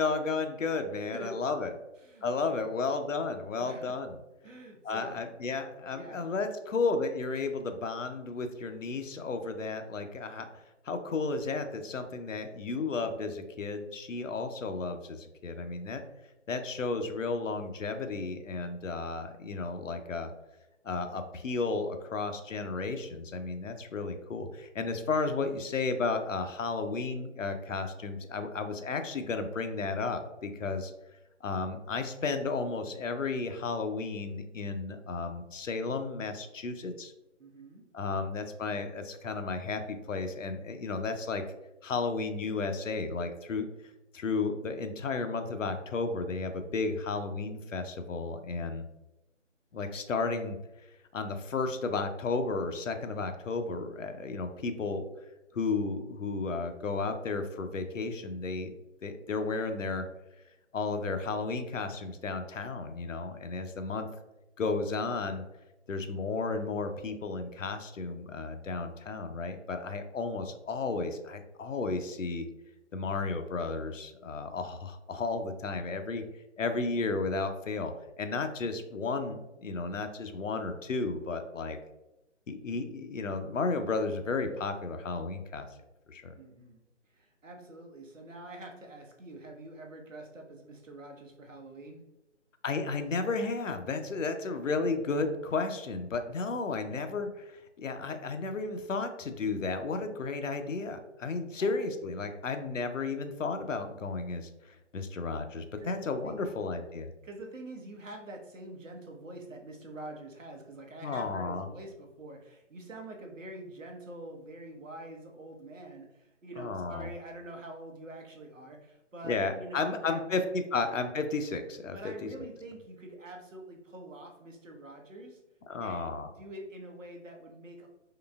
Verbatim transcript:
Doggone good, man. I love it. I love it. Well done. Well done. I, I, So yeah, um, uh, yeah. that's cool that you're able to bond with your niece over that. Like, uh, how cool is that? That's something that you loved as a kid. She also loves as a kid. I mean, that that shows real longevity and uh, you know, like a, a appeal across generations. I mean, that's really cool. And as far as what you say about uh, Halloween uh, costumes, I, I was actually going to bring that up because um, I spend almost every Halloween in um, Salem, Massachusetts. Mhm. Um, that's my that's kind of my happy place, and uh, you know that's like Halloween U S A. Like through through the entire month of October, they have a big Halloween festival, and like starting on the first of October or second of October, uh, you know, people who who uh, go out there for vacation, they, they they're wearing their all of their Halloween costumes downtown, you know, and as the month goes on, there's more and more people in costume uh, downtown, right? But I almost always, I always see the Mario Brothers uh, all, all the time, every every year without fail, and not just one, you know, not just one or two, but like, he, he, you know, Mario Brothers is a very popular Halloween costume for sure. Mhm. Absolutely. So now I have to ask you, have you ever dressed up as mister Rogers for Halloween? I I never have. That's a that's a really good question, but no, I never yeah, I I never even thought to do that. What a great idea. I mean, seriously, like, I've never even thought about going as mister Rogers, but Because that's a the thing wonderful idea. Because the thing is, you have that same gentle voice that mister Rogers has. Because, like, I have heard his Aw, voice before. You sound like a very gentle, very wise old man. You know, aw. sorry, I don't know how old you actually are, but Yeah, you know, I'm but I I'm fifty-five, I'm fifty-six, uh, but I really fifty-six. think you could absolutely pull off mister Rogers and Aw. do it in a way that would make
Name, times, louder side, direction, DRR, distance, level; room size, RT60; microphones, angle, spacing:
voice 1, 0.0-1.7 2.2-4.2 4.8-10.5 10.8-16.0 16.5-20.3 20.8-30.9 31.4-37.1 37.9-41.4 41.8-43.7 44.1-48.8 49.7-50.6 51.1-55.0 55.5-58.7 59.0-60.1 60.7-64.1 64.6-65.4 65.9-72.4 72.9-76.2 76.6-77.9 78.2-81.8 82.5-85.6 86.1-86.3 92.6-107.1 111.0-111.7 116.6-117.1 119.3-122.3 125.7-126.3, left 4 dB, 90° left, 7 dB, 0.6 m, -33 dB
voice 2, 0.9-1.4 2.0-2.6 3.6-4.0 4.4-5.2 5.9-6.3 37.4-37.8 86.4-86.8 87.1-92.0 101.4-101.8 105.8-106.4 107.2-120.2 121.9-125.4 125.8-127.9, right 1 dB, 90° right, 2 dB, 1.0 m, -46 dB
3.8 x 3.1 x 2.2 m, 0.97 s
figure-of-eight pair, 165°, 37 cm